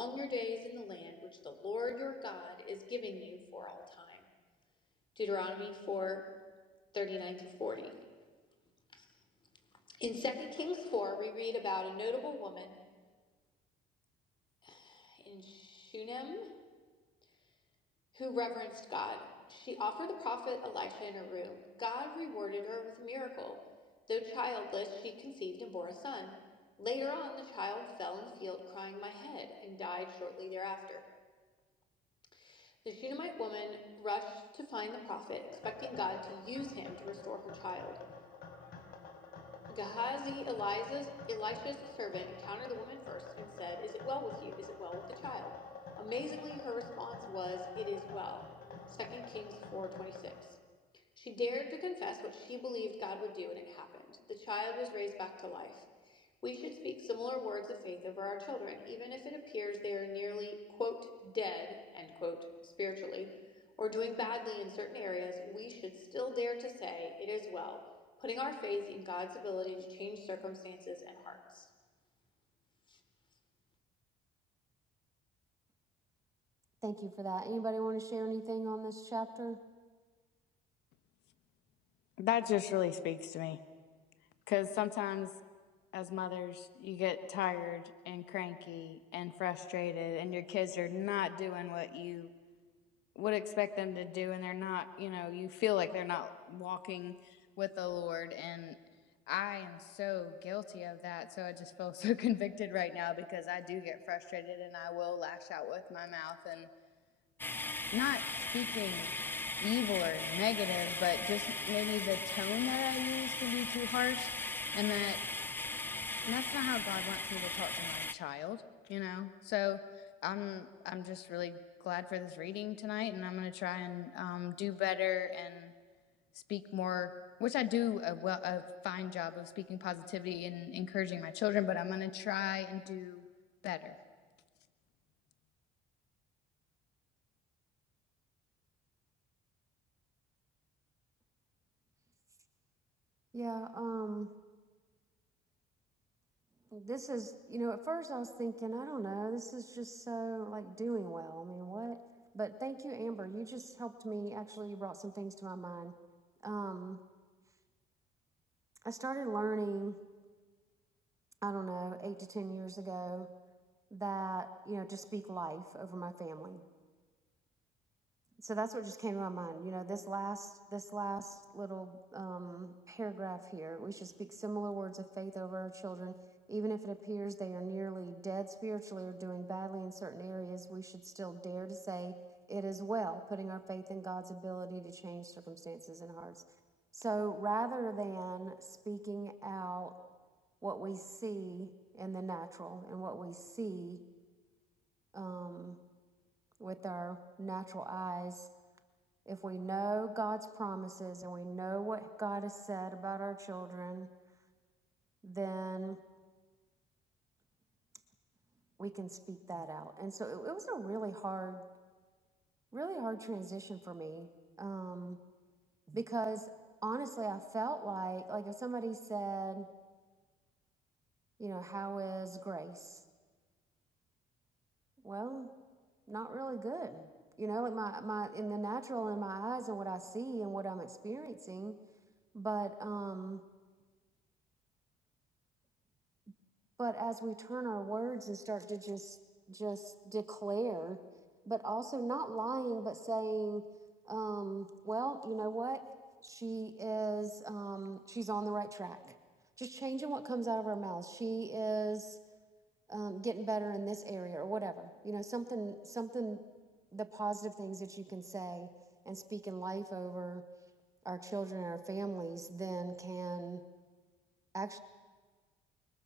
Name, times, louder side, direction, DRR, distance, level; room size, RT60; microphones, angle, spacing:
voice 1, 0.0-4.2 5.2-6.2 6.9-7.9 9.0-9.1 10.0-12.8 14.6-16.5 18.1-23.6 24.1-26.4 26.8-31.0 32.3-38.0 39.7-45.5 46.0-48.4 48.9-50.3 51.2-55.8 56.1-62.4 62.6-63.3 63.8-67.8 68.2-71.7, left 3 dB, 30° left, 8 dB, 4.1 m, -40 dB
sound 1, 35.5-50.4, left 5 dB, 65° left, 4.7 m, -50 dB
voice 2, 76.8-79.6 143.3-144.3 146.7-152.0 152.3-156.0 156.4-157.0 158.8-160.0 161.4-163.3 163.9-166.6 168.4-176.2 176.5-182.2 182.5-186.3 186.9-190.0 190.6-194.0 195.1-195.8 196.6-198.5 199.3-204.1 205.2-206.0 208.8-211.6 212.7-214.3 214.6-215.2 215.9-216.5 216.8-219.7 221.4-223.0 225.0-225.5 226.1-227.1 227.4-231.8 232.3-233.4 236.8-239.2 239.5-241.0 241.5-243.6 244.0-245.8 246.2-249.1 249.6-252.2 252.9-256.4 256.9-258.7 259.0-260.4 261.0-263.6 264.5-264.8, right 3 dB, 20° right, 9 dB, 1.6 m, -39 dB
voice 3, 82.2-83.6 84.5-85.3 85.9-92.3 93.1-98.8 99.3-106.7 107.9-109.1 109.6-115.2 116.2-118.6 118.9-125.7 126.5-127.1 127.4-133.2 133.6-133.9, left 12 dB, 85° left, 12 dB, 1.3 m, -36 dB
water pipe, 107.4-118.1, left 2 dB, 10° left, 0.9 m, -38 dB
28.5 x 24.5 x 7.3 m, 1.4 s
cardioid pair, 110°, 17 cm